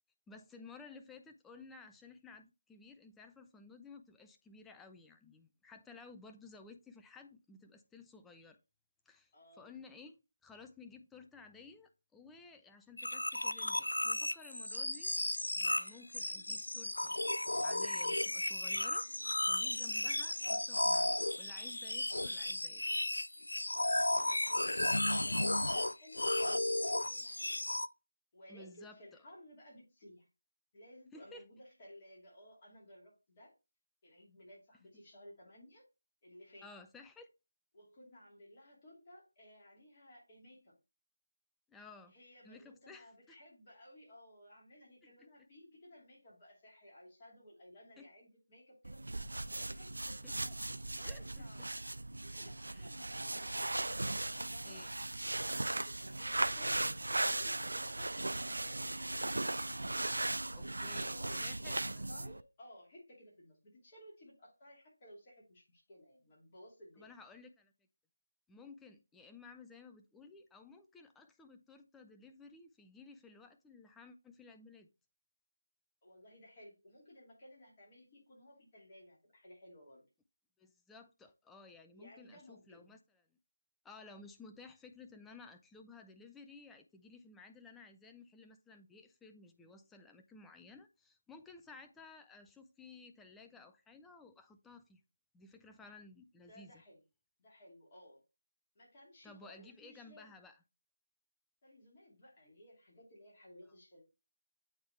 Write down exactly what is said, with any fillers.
بس المرة اللي فاتت قلنا عشان احنا عدد كبير، انت عارفة الفندق دي ما بتبقاش كبيرة قوي يعني، حتى لو برضو زودتي في الحجم بتبقى ستيل صغيرة. اه. فقلنا ايه، خلاص نجيب تورتة عادية وعشان تكفي كل الناس. ففكر المرة دي يعني ممكن اجيب تورتة عادية بس تبقى صغيرة، واجيب جنبها تورتة فندق، واللي عايز ده ياكل واللي عايز ده ياكل. ممكن، بس هو الفندق حلو الدنيا عندنا، ولكن في بالظبط. الحر بقى بتسيح، لازم تبقى موجودة في ثلاجة. اه انا جربت ده، كان عيد ميلاد صاحبتي في شهر تمانية اللي اه فات، صحت. وكنا عاملين لها تورته آه، عليها ميك اب. اه هي الميك اب بنوتة صح. بتحب قوي، اه عاملينها، هي كان لونها بينك كده، الميك اب بقى سحري، اي شادو والايلاينر يا علبة ميك اب كده، حلو. بس بس صعب. في حاجة احسن من الفندق، الفندق ايه. هي التورته، لا هي التورته مش معموله كتير، اوكي بتتقطع لحق. بتقطعي اه حته كده في النص، بتتشال وانت بتقطعي، حتى لو ساحت مش مشكله يعني، ما بتبوظش طب انا الدنيا. هقولك على فكرة، ممكن يا اما اعمل زي ما بتقولي، او ممكن اطلب التورته دليفري في يجيلي في الوقت اللي هعمل فيه العيد ميلاد. والله ده حلو، وممكن المكان اللي هتعملي فيه يكون هو فيه ثلاجه، هتبقى حاجه حلوه برضه. بالظبط اه، يعني يعني ممكن ده اشوف لو ممكن. مثلا، اه لو مش متاح فكرة ان انا اطلبها دليفري يعني تجيلي في الميعاد اللي انا عايزاه، المحل مثلا بيقفل مش بيوصل لاماكن معينة، ممكن ساعتها اشوف في تلاجة او حاجة واحطها فيها. دي فكرة فعلا ده ده لذيذة. حلو، ده حلو اه. ما كانش طب واجيب ايه مش جنبها لازم. بقى؟ ساليزونات بقى، اللي هي الحاجات اللي هي الحلويات اه الشرقية.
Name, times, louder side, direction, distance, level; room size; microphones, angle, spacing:
voice 1, 0.3-8.6 9.1-15.1 15.6-17.2 17.6-19.1 19.5-22.8 28.5-29.0 31.1-31.5 36.6-37.3 41.7-42.1 42.4-43.4 48.0-48.1 50.2-50.3 51.0-51.5 52.7-52.9 54.6-54.9 60.5-62.0 67.0-67.7 68.5-74.9 80.6-83.0 83.8-95.0 95.3-96.8 99.2-100.6, left 4 dB, 5° left, 0.3 m, -55 dB
voice 2, 9.3-9.8 23.8-27.6 28.3-30.3 30.7-33.5 34.0-35.8 36.2-36.7 37.7-40.7 42.1-49.0 49.5-50.6 51.0-51.8 52.2-54.9 55.3-59.3 60.6-67.1 76.0-80.0 81.9-82.9 96.5-97.0 97.4-98.2 98.7-100.3 101.6-104.0, equal, 25° left, 2.4 m, -58 dB
sound 1, 13.0-27.9, left 1 dB, 85° left, 0.3 m, -34 dB
sound 2, 48.8-62.4, right 2 dB, 75° right, 0.4 m, -38 dB
8.5 x 3.5 x 3.2 m
figure-of-eight pair, 165°, 0 cm